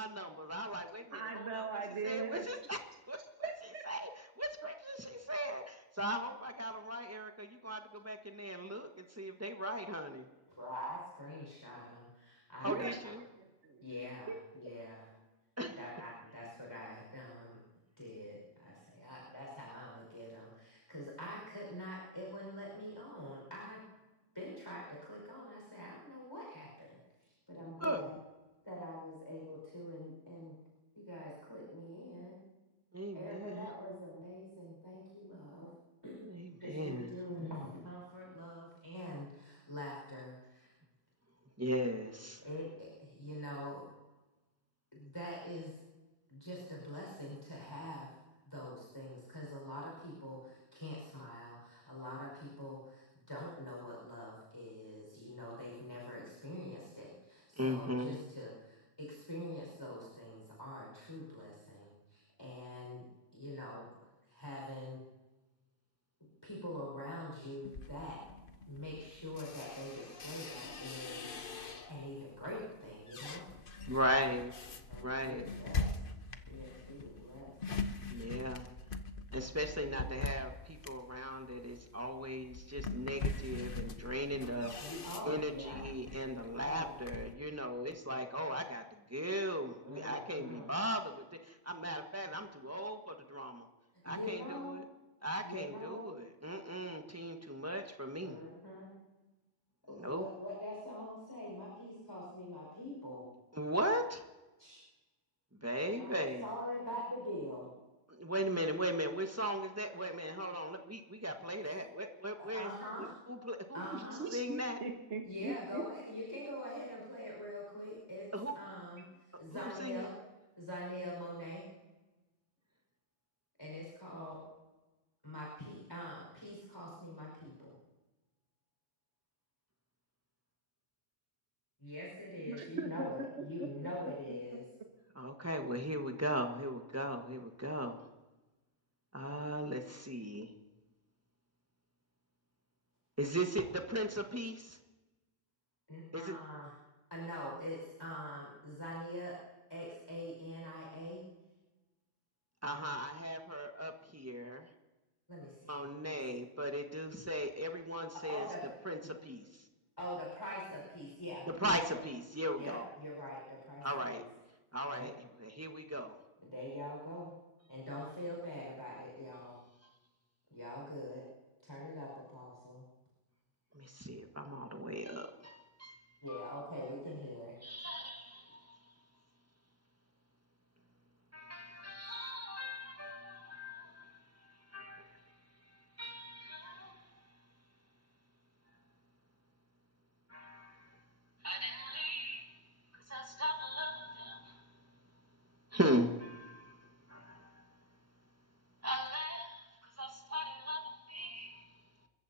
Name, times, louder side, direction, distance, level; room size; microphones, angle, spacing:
voice 1, 0.0-1.7 2.0-2.8 3.1-3.5 3.8-10.3 12.6-13.2 15.6-15.8 27.8-28.1 32.9-33.7 36.2-37.1 41.6-42.4 57.6-58.2 73.9-74.7 75.0-75.5 78.1-78.7 79.3-84.9 85.2-93.7 94.0-94.8 95.2-98.4 99.9-100.3 103.5-104.2 105.5-106.4 108.1-112.7 113.0-114.8 118.3-118.5 119.5-120.1 135.1-138.1 139.1-140.5 143.2-144.8 146.1-146.3 152.6-154.7 155.7-158.5 158.8-159.6 161.5-162.9 163.8-164.2 164.7-166.2 169.4-169.5 169.8-169.9 173.7-176.5 177.6-178.9 181.3-187.4 190.3-191.0 191.4-192.6 192.9-194.8 195.7-197.8 198.8-201.7, equal, 10° right, 1.5 m, -38 dB
voice 2, 1.1-2.5 3.1-3.8 12.6-13.0 13.4-13.8 14.3-14.4 113.9-115.8 132.5-133.1 133.4-133.9, right 4 dB, 70° right, 1.7 m, -41 dB
voice 3, 10.5-13.1 13.8-15.1 15.7-17.6 18.0-23.8 24.3-27.0 27.2-28.1 28.6-30.5 31.0-32.4 33.1-35.7 36.0-36.2 36.6-40.7 42.4-43.8 44.9-45.8 46.3-48.1 48.5-63.1 63.3-63.9 64.3-65.0 66.4-68.2 68.7-71.3 71.9-73.4 74.9-76.0 76.5-77.5 84.8-85.8 86.5-87.0 89.8-90.6 94.0-94.8 95.4-96.1 98.2-98.9 99.9-103.3 104.6-104.8 105.8-107.7 112.3-113.1 113.7-114.2 115.2-118.3 118.5-119.1 119.4-120.1 120.6-121.7 123.6-124.4 125.2-127.7 131.8-134.6 145.9-146.7 147.1-149.4 149.7-151.2 155.3-155.7 156.0-156.4 158.1-158.6 160.0-161.8 162.5-164.2 164.9-165.1 166.5-167.3 167.7-169.6 170.5-171.3 171.6-172.8 176.2-177.6, left 1 dB, 20° left, 5.4 m, -45 dB
sound 1, 67.6-72.1 72.6-87.3, left 3 dB, 50° left, 1.1 m, -43 dB
29.5 x 14.5 x 2.9 m
omnidirectional pair, 1.2 m